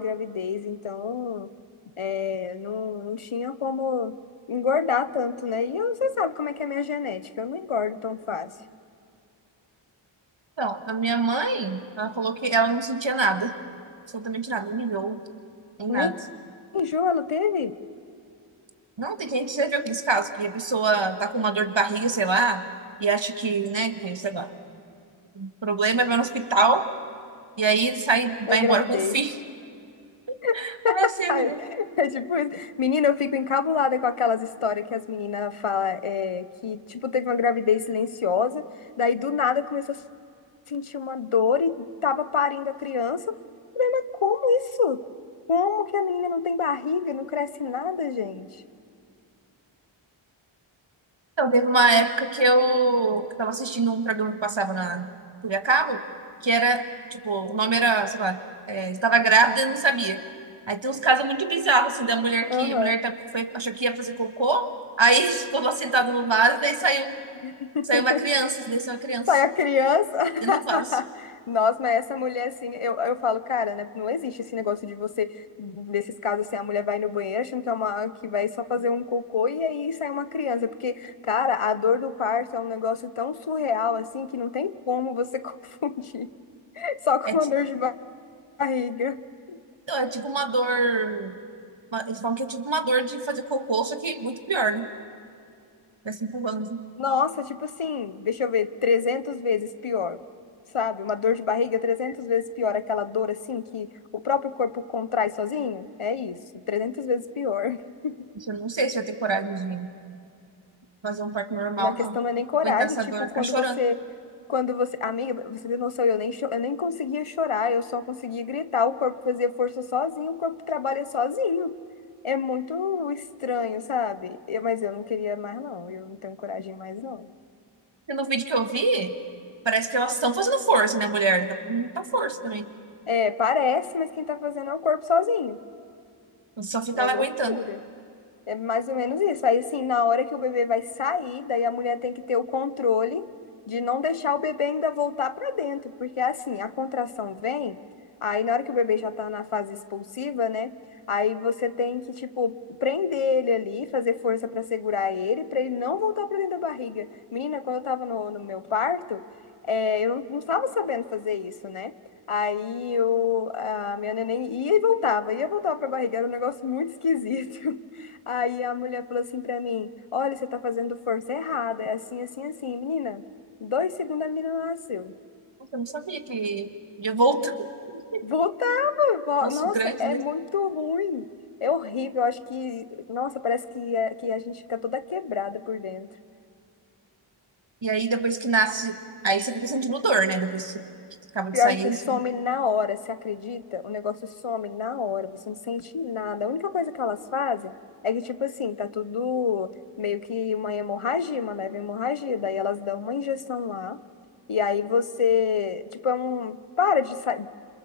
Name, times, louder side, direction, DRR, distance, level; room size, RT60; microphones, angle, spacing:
voice 1, 0.0-1.5 2.0-4.1 4.5-8.5 15.9-16.1 16.7-17.7 28.5-29.2 30.4-30.5 30.8-31.0 31.3-38.6 39.0-40.0 40.7-43.4 43.7-45.0 45.5-48.5 62.5-63.0 67.4-68.2 69.3-86.3 86.8-87.9 88.6-89.2 89.5-89.6 97.0-100.2 100.7-106.4 106.7-108.2 111.8-114.0 114.5-121.7 122.2-127.3 133.1-135.6 136.9-137.8 138.5-143.3 143.7-147.8 148.2-150.7 151.1-152.5 152.8-159.2 159.7-161.9 162.3-173.2 173.6-175.1 178.2-181.3 181.6-186.1 191.5-197.7 198.0-199.7 200.0-204.0 204.5-207.5, left 6 dB, 90° left, 14 dB, 0.9 m, -26 dB
voice 2, 10.6-13.6 14.1-15.2 15.8-16.1 19.0-22.6 23.0-24.5 25.4-26.9 27.6-29.3 30.6-31.6 51.4-55.1 55.4-56.0 56.4-56.8 57.1-58.4 58.7-60.2 60.7-64.7 65.0-67.1 67.9-69.3 70.4-70.8 87.3-87.4 89.9-91.4 91.9-94.9 96.1-96.8 108.5-109.9 111.0-112.2 112.6-113.8 128.1-129.1 129.7-132.7 136.6-137.6 175.7-176.7 177.0-177.5 177.9-178.2 179.4-180.2 187.8-189.0 189.2-190.8 191.3-192.2, right 3 dB, 65° right, 9 dB, 1.7 m, -24 dB
27.5 x 27.0 x 7.2 m, 2.4 s
wide cardioid pair, 45°, 49 cm